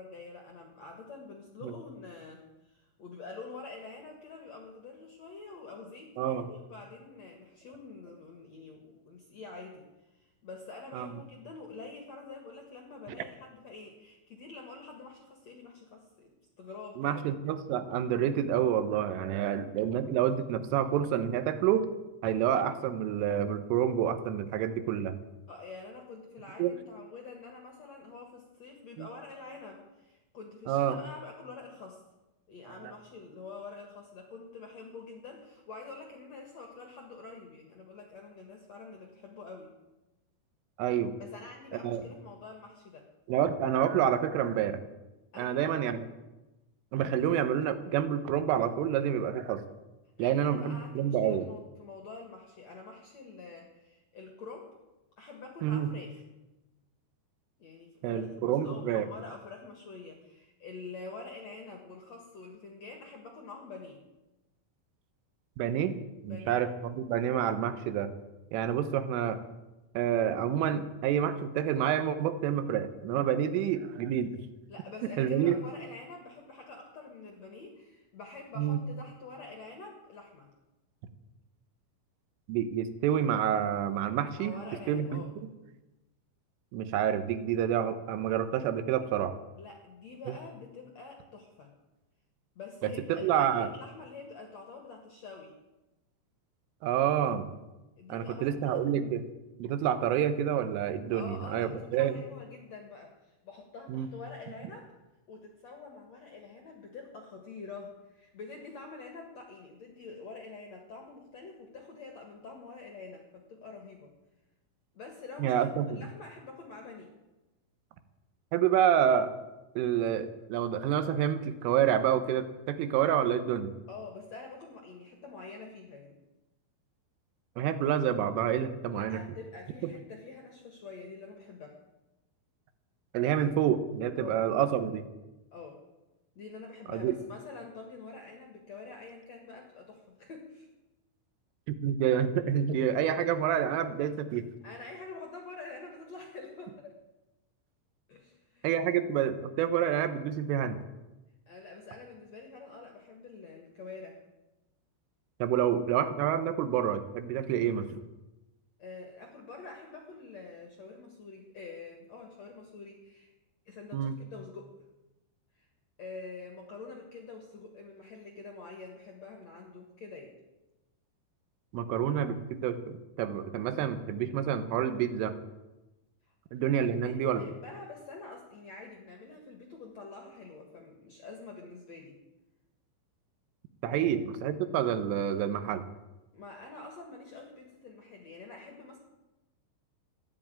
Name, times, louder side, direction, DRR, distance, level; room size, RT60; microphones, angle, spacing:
voice 1, 0.0-17.2 19.4-19.5 25.5-32.0 32.5-39.7 41.2-43.1 45.3-45.8 50.2-54.7 55.2-56.2 57.6-64.0 66.3-66.6 74.7-80.5 84.4-85.3 89.5-91.7 92.6-95.6 98.0-98.8 101.1-104.9 105.3-114.1 114.9-117.1 123.9-126.2 128.9-131.8 134.2-134.4 135.5-135.8 136.4-140.7 144.6-147.0 148.1-148.7 151.5-154.2 158.8-163.3 163.7-164.7 165.5-165.7 166.0-170.4 176.3-176.4 176.8-182.2 183.9-184.0 186.3-189.0, left 4 dB, 60° left, 3 dB, 1.8 m, -46 dB
voice 2, 6.2-6.5 10.9-11.1 17.0-21.9 22.2-25.2 26.6-26.8 29.0-29.1 30.7-31.0 40.8-41.1 41.8-42.0 43.3-44.8 45.4-46.1 46.9-49.6 50.2-51.5 55.6-55.9 58.0-59.1 65.6-66.0 66.2-68.1 68.5-69.4 70.0-74.3 75.2-75.6 78.6-78.8 82.5-84.5 84.9-85.3 86.7-89.3 90.3-90.4 92.8-93.7 96.8-97.5 98.1-99.2 99.6-102.2 103.9-104.1 115.4-116.0 118.5-119.3 119.8-123.7 127.6-129.2 133.1-135.0 136.9-137.2 141.7-144.5 148.6-150.8 155.4-157.9 163.9-164.2 171.7-175.4 176.5-177.4 183.8-185.8, right 9 dB, 85° right, 10 dB, 3.6 m, -28 dB
14.5 x 11.0 x 8.9 m, 1.0 s
omnidirectional pair, 5.6 m